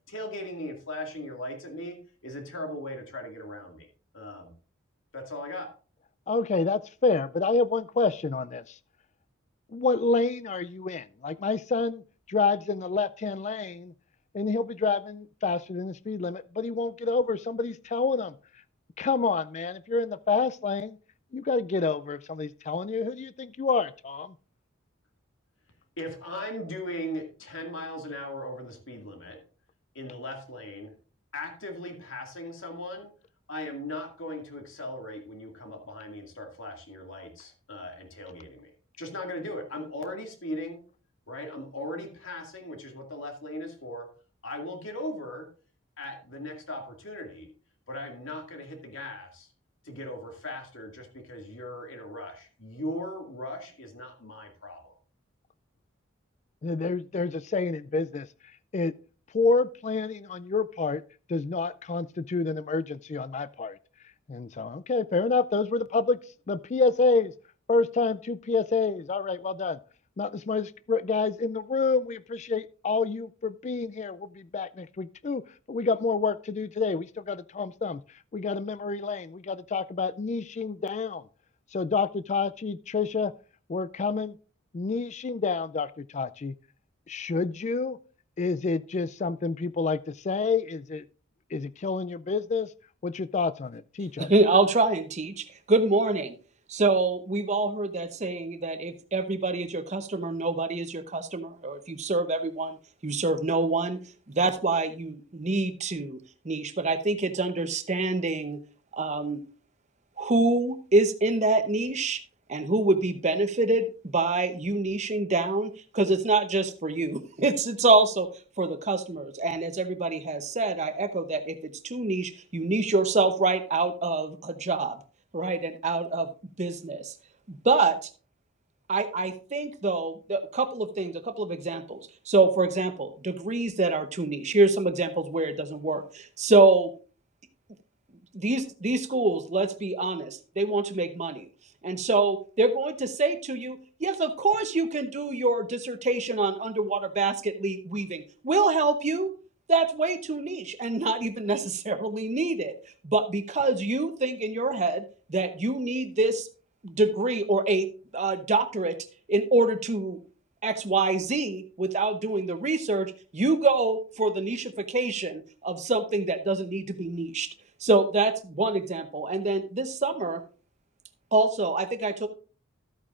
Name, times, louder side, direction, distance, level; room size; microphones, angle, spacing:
voice 1, 0.1-3.9 4.1-4.5 5.1-5.7 26.0-29.4 29.9-30.9 31.3-33.1 33.5-38.7 39.0-40.8 41.3-44.1 44.4-45.5 46.0-47.5 47.9-49.5 49.8-54.9, left 1 dB, 70° left, 2.2 m, -38 dB
voice 2, 6.3-8.8 9.7-13.9 14.3-18.4 19.0-21.0 21.3-24.3 56.6-58.3 58.7-58.9 59.3-61.0 61.3-63.8 64.3-66.2 66.5-67.3 67.7-69.8 70.2-75.4 75.7-78.0 78.3-81.2 81.7-83.3 83.7-84.4 84.7-86.5 87.1-88.0 88.4-91.0 91.5-92.7 93.0-94.3, left 4 dB, 35° left, 0.3 m, -28 dB
voice 3, 94.2-96.4 96.7-102.8 103.0-104.0 104.3-106.2 106.4-108.6 108.9-109.4 110.2-112.2 112.5-113.9 114.1-118.3 118.6-125.0 125.3-126.3 126.6-127.1 127.5-128.0 128.9-132.0 132.3-136.9 138.3-141.5 141.8-149.3 149.7-152.7 153.0-155.0 155.3-156.5 156.8-157.9 158.1-159.0 159.3-160.2 160.6-167.5 167.8-170.4 171.3-172.3, right 3 dB, 35° right, 0.8 m, -26 dB
13.0 x 8.6 x 2.5 m
head